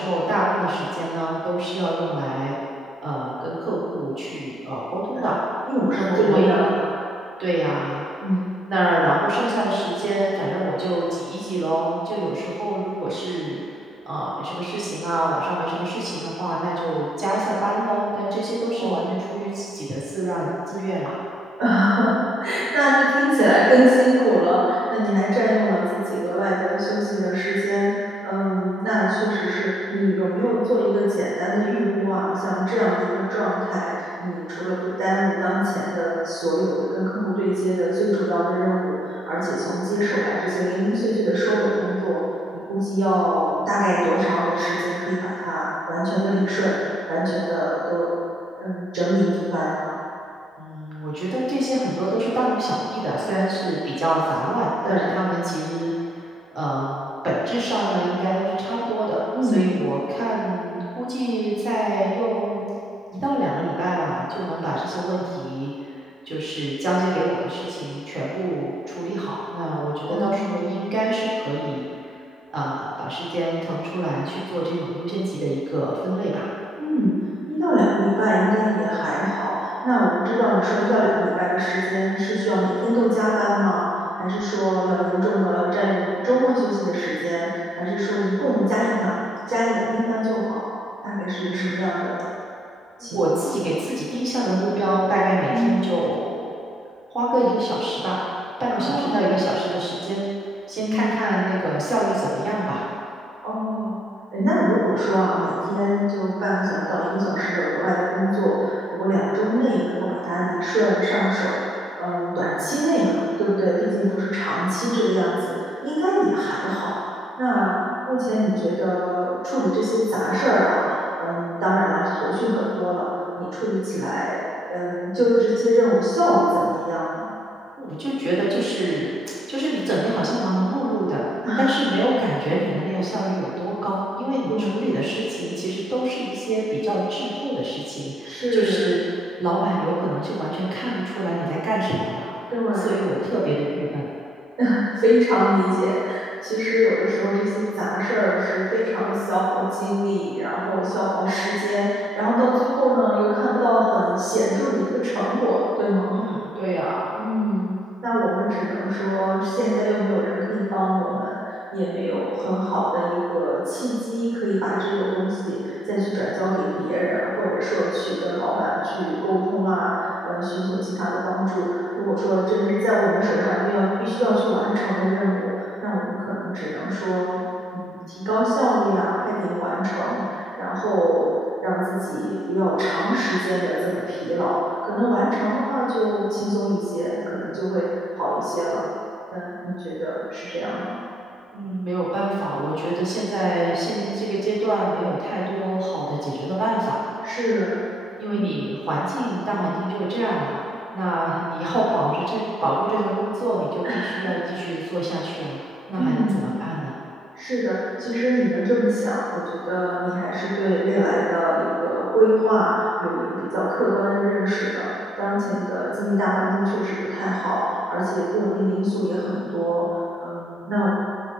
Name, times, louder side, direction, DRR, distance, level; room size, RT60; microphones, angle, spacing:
voice 1, 0.0-2.5 3.0-5.4 6.0-6.7 7.4-8.0 8.7-13.6 14.1-21.2 50.6-56.3 56.5-59.2 59.5-62.7 63.1-72.1 72.5-76.5 91.5-91.9 93.0-96.4 97.1-98.2 98.6-100.3 100.7-102.8 127.8-131.3 131.6-139.0 139.4-142.4 142.8-144.1 156.1-157.1 191.5-197.0 198.2-205.6 205.9-206.9, right 1 dB, 45° right, -7 dB, 1.1 m, -25 dB
voice 2, 5.7-6.9 8.2-8.5 18.8-19.0 21.6-42.2 42.5-46.8 47.1-48.1 48.6-49.9 54.8-55.1 59.3-59.6 70.1-70.7 76.8-77.1 77.5-89.1 89.5-90.6 91.0-92.2 93.0-93.1 93.4-93.5 95.5-95.8 98.7-99.2 100.8-101.0 103.4-104.0 104.3-124.4 124.7-127.2 131.4-131.7 134.5-135.0 138.2-139.0 142.5-143.0 144.6-156.2 157.2-157.7 158.0-177.4 177.7-181.3 181.6-188.8 189.3-191.0 197.2-197.8 198.3-198.4 203.8-204.3 206.0-206.4 207.3-220.9, equal, 85° right, -8 dB, 0.9 m, -22 dB
5.7 x 2.0 x 3.0 m, 2.5 s
cardioid pair, 110°, 0 cm